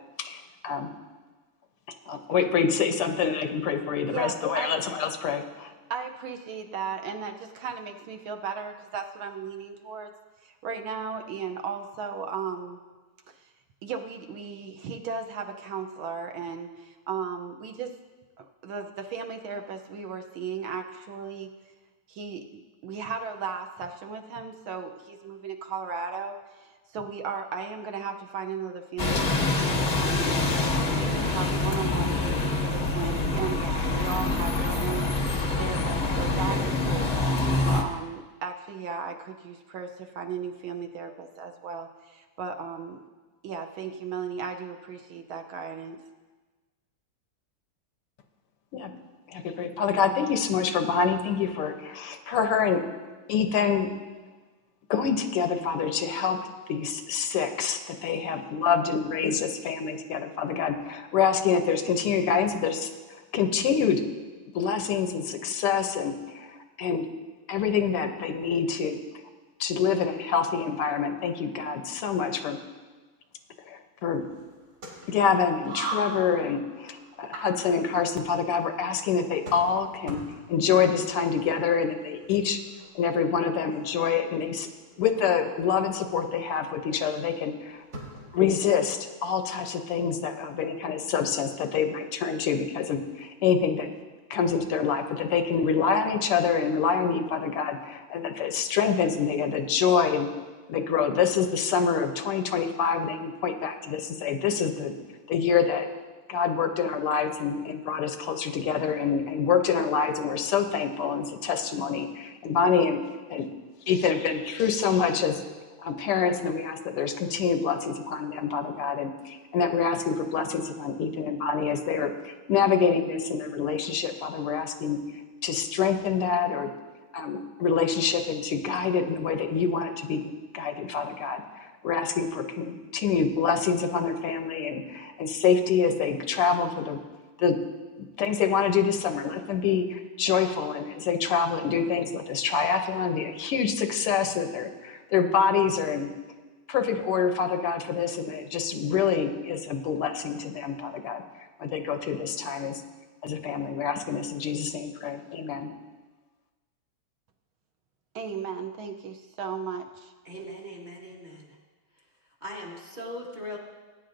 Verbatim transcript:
Um, I'll wait for you to say something and I can pray for you the yeah, rest of the way, or let someone else pray. I appreciate that, and that just kind of makes me feel better because that's what I'm leaning towards right now. And also, um, yeah, we, we he does have a counselor, and um, we just, the, the family therapist we were seeing, actually, he we had our last session with him, so he's moving to Colorado. So we are, I am going to have to find another family therapist. Um, actually, yeah, I could use prayers to find a new family therapist as well. But um, yeah, thank you, Melanie. I do appreciate that guidance. Yeah, happy to pray. Father God, thank you so much for Bonnie. Thank you for, for her and Ethan going together, Father, to help these six that they have loved and raised as family together, Father God. We're asking that there's continued guidance, that there's continued blessings and success and and everything that they need to to live in a healthy environment. Thank you, God, so much for for Gavin and Trevor and uh, Hudson and Carson, Father God. We're asking that they all can enjoy this time together, and that they each and every one of them enjoy it, and they, with the love and support they have with each other, they can resist all types of things that of any kind of substance that they might turn to because of anything that comes into their life, but that they can rely on each other and rely on you, Father God, and that it strengthens and they have the joy and they grow. This is the summer of twenty twenty-five, and they can point back to this and say, this is the, the year that God worked in our lives and, and brought us closer together and, and worked in our lives, and we're so thankful, and it's a testimony. And Bonnie and, and Ethan have been through so much as uh, parents, and then we ask that there's continued blessings upon them, Father God, and, and that we're asking for blessings upon Ethan and Bonnie as they're navigating this in their relationship, Father. We're asking to strengthen that or um, relationship and to guide it in the way that you want it to be guided, Father God. We're asking for continued blessings upon their family and, and safety as they travel for the, the things they want to do this summer. Let them be joyful, and as they travel and do things, let this triathlon be a huge success, and their their bodies are in perfect order, Father God, for this, and it just really is a blessing to them, Father God, when they go through this time as, as a family. We're asking this in Jesus' name, pray. Amen. Amen. Thank you so much. Amen, amen, amen. I am so thrilled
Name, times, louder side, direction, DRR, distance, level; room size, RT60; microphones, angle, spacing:
voice 1, 0.2-0.9 2.1-5.7 48.7-48.9 49.3-52.8 53.3-53.9 54.9-56.4 56.7-62.9 63.3-64.0 64.6-66.5 66.8-67.1 67.5-69.0 69.6-72.6 73.7-74.2 75.1-80.2 80.5-82.6 83.0-84.7 85.0-87.8 88.3-93.9 94.3-100.3 100.7-104.9 105.3-105.9 106.3-113.0 113.3-113.5 113.9-115.4 115.8-125.0 125.4-126.7 127.1-137.0 137.4-137.6 138.0-146.1 146.7-151.2 151.6-152.8 153.2-155.7, left 7 dB, 90° left, 7 dB, 1.8 m, -26 dB
voice 2, 4.1-4.8 5.9-10.1 10.4-12.8 13.8-17.9 18.4-21.5 22.1-30.0 31.0-35.1 35.6-37.1 37.6-43.0 43.4-46.0 158.1-160.1, right 6 dB, 75° right, 5 dB, 1.5 m, -35 dB
Bus, 29.0-37.8, left 2 dB, 40° left, 0.6 m, -26 dB
sound 1, 74.1-88.5, right 2 dB, 50° right, 3.3 m, -43 dB
voice 3, 160.2-161.6 161.9-162.0 162.4-163.6, equal, 25° right, -1 dB, 1.1 m, -39 dB
19.0 x 9.4 x 2.6 m, 1.3 s
omnidirectional pair, 2.4 m